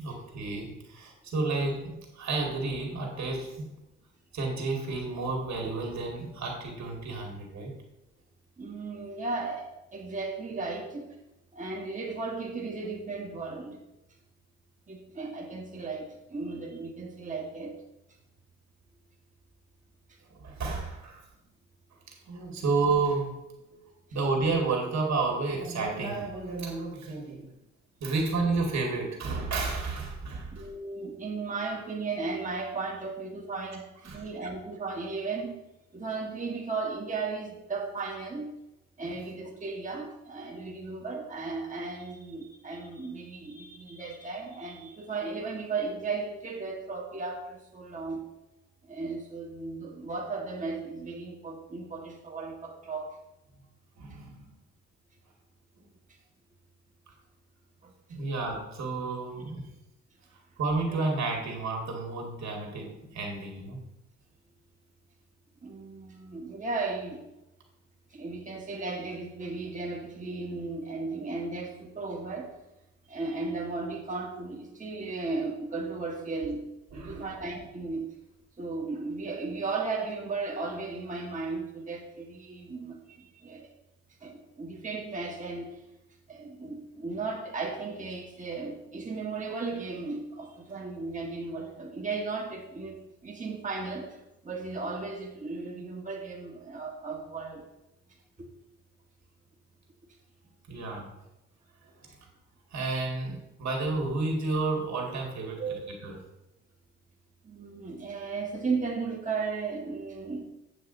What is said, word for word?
Okay, so like I agree, a test century feel more valuable than a T twenty hundred, right? Mm, yeah, exactly right. And Legit for cricket is a different world. If I can say like mm, that we can say like that. So the O D I World Cup are always exciting. Which one is your favorite? Mm, in my opinion and my point of view, two thousand three and two thousand eleven. two thousand three because India reached the final uh, with Australia. Uh, do you remember? Uh, and I'm maybe between that time and two thousand eleven because India lifted the trophy after so long. Uh, so th- both of the match is very import- important for World Cup talk. Yeah, so for me, twenty nineteen, one of the most dramatic ending, you know. Mm, yeah, we can say like that is very dramatically mm, ending and that's super over uh, and the Bondi control is still uh, controversial twenty nineteen. So we, we all have remember always in my mind. So that's very mm, uh, different match and uh, not I think it's uh, it's a memorable game of twenty nineteen World Cup. India is not in, reaching final, but is always a remember game uh, of world. Yeah. And by the way, who is your all-time favorite cricketer? Mm, uh, Sachin Tendulkar mm,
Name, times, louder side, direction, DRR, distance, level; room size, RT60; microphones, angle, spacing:
voice 1, 0.0-3.7 4.3-7.8 20.3-21.2 22.3-23.4 24.1-27.5 28.0-30.6 34.0-34.3 54.0-54.5 55.8-55.9 58.1-59.6 60.6-63.9 76.9-77.3 100.7-101.1 102.7-105.6 106.0-106.2, right 3 dB, 65° right, 0 dB, 2.4 m, -31 dB
voice 2, 8.6-11.2 11.5-13.8 14.9-17.8 23.7-23.8 30.5-35.6 35.9-38.6 39.0-48.2 48.8-53.2 57.8-57.9 65.6-67.3 68.1-72.5 73.1-76.7 77.1-78.1 78.6-83.7 84.2-85.8 86.3-97.7 98.4-98.5 105.6-105.8 107.4-110.5, right 3 dB, 25° right, -1 dB, 1.7 m, -35 dB
8.3 x 7.4 x 4.0 m, 0.93 s
cardioid pair, 90°, 30 cm